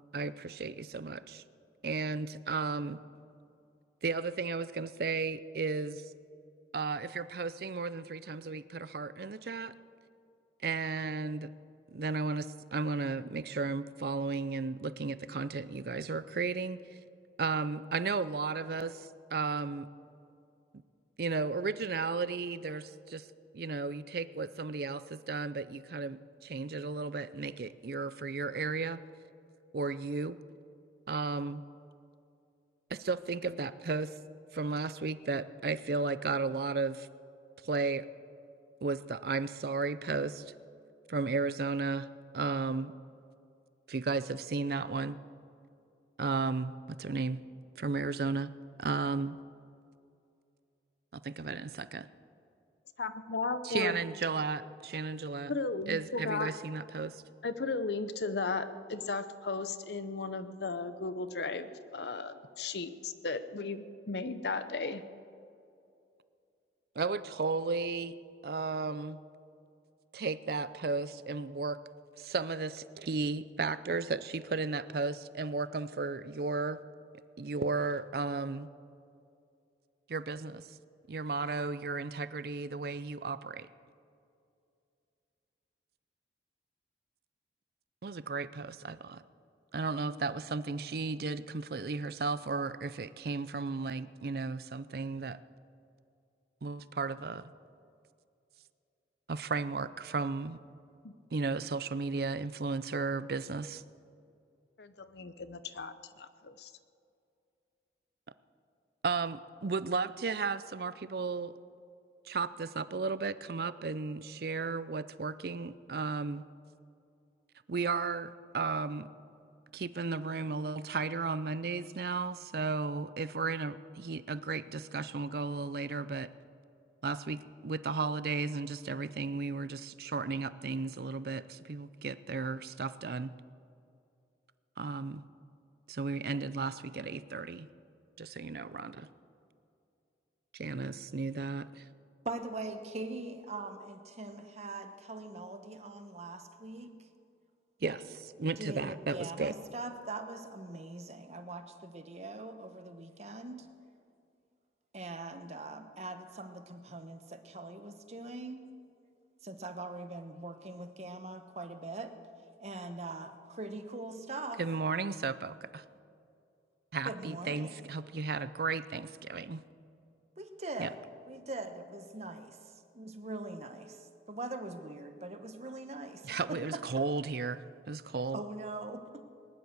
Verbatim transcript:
I appreciate you so much. And um, the other thing I was going to say is uh, if you're posting more than three times a week, put a heart in the chat. And then I want to I want to make sure I'm following and looking at the content you guys are creating. Um, I know a lot of us, um, you know, originality, there's just, you know, you take what somebody else has done, but you kind of change it a little bit and make it your for your area or you. Um, I still think of that post from last week that I feel like got a lot of play was the I'm sorry post from Arizona. Um, if you guys have seen that one, um, what's her name from Arizona? Um, I'll think of it in a second. Shannon Gillette. Shannon Gillette. Is have you guys seen that post? I put a link to that exact post in one of the Google Drive uh, sheets that we made that day. I would totally um, take that post and work some of the key factors that she put in that post and work them for your your um, your business, your motto, your integrity, the way you operate. It was a great post, I thought. I don't know if that was something she did completely herself or if it came from, like, you know, something that was part of a a framework from, you know, social media influencer business. Heard the link in the chat to that post. Um, would love to have some more people chop this up a little bit, come up and share what's working. Um, we are um, keeping the room a little tighter on Mondays now. So if we're in a, a great discussion, we'll go a little later, but last week with the holidays and just everything, we were just shortening up things a little bit so people could get their stuff done. Um, so we ended last week at eight thirty. Just so you know, Rhonda. Janice knew that. By the way, Katie um, and Tim had Kelly Melody on last week. Yes, went to that. That was good. Stuff. That was amazing. I watched the video over the weekend and uh, added some of the components that Kelly was doing since I've already been working with Gamma quite a bit. And uh, pretty cool stuff. Good morning, Sopoka. Happy Thanksgiving. Hope you had a great Thanksgiving. We did. Yep. We did. It was nice. It was really nice. The weather was weird, but it was really nice. It was cold here. It was cold. Oh, no.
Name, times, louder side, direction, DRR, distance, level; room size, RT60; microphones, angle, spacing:
voice 1, 0.1-1.4 1.8-3.0 4.0-6.1 6.7-9.7 10.6-11.5 11.9-16.8 17.4-19.9 21.2-23.3 23.5-29.0 29.7-30.4 31.1-31.6 32.9-34.1 34.5-37.1 37.6-38.1 38.8-40.4 41.1-42.1 42.3-42.9 43.9-45.2 46.2-47.4 47.8-48.5 48.8-49.4 51.1-52.1 53.6-55.5 55.9-57.2 67.0-68.1 68.4-69.2 70.1-71.8 72.2-76.8 77.4-78.7 80.1-80.6 81.1-83.7 88.0-89.2 89.7-95.4 96.6-97.5 99.3-100.6 101.3-103.8 109.0-111.5 112.3-116.4 117.7-119.1 119.7-126.3 127.0-133.3 134.8-135.3 135.9-137.7 138.2-139.1 140.5-141.8 147.8-149.6 164.6-165.8 166.9-169.6 170.8-170.9 176.2-177.6 177.9-178.4, right 4 dB, 60° right, 16 dB, 0.5 m, -34 dB
voice 2, 53.0-54.0 55.5-56.5 57.4-65.0 101.0-101.1 104.8-106.7, left 3 dB, 75° left, 12 dB, 0.8 m, -35 dB
voice 3, 142.2-146.9 148.6-153.7 154.9-158.7 159.4-162.1 162.6-164.6 167.1-167.9 170.4-171.0 171.3-172.6 172.9-176.8 178.3-179.2, right 2 dB, 40° right, 8 dB, 1.0 m, -42 dB
20.0 x 11.0 x 6.5 m, 2.5 s
head